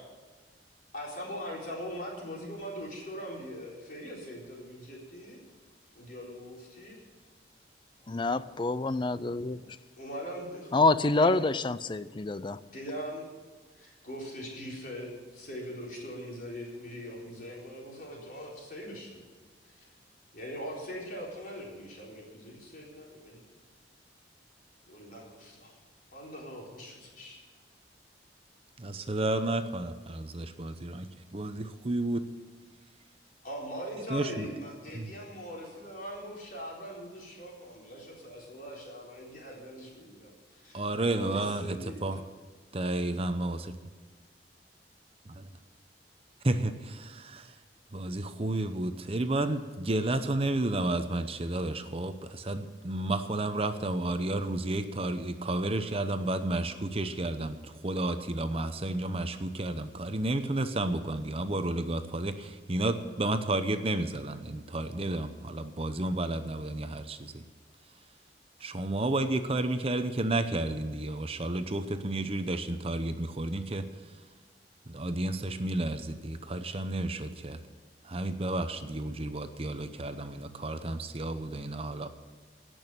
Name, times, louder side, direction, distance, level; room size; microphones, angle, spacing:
voice 1, 0.9-5.4 5.9-7.0 10.0-10.7 11.1-11.4 12.7-13.2 13.7-19.3 19.8-19.9 20.3-23.4 24.9-25.7 26.1-27.4 33.4-42.1, equal, 50° left, 4.0 m, -41 dB
voice 2, 8.1-9.8 10.7-12.6, left 3 dB, 25° left, 0.4 m, -27 dB
voice 3, 28.8-32.3 34.1-34.5 34.9-35.1 40.7-42.2 42.7-43.7 45.4-45.5 46.4-47.5 47.9-67.4 68.6-73.9 74.9-77.6 78.0-82.1, right 2 dB, 35° right, 0.8 m, -31 dB
17.5 x 6.3 x 8.9 m
head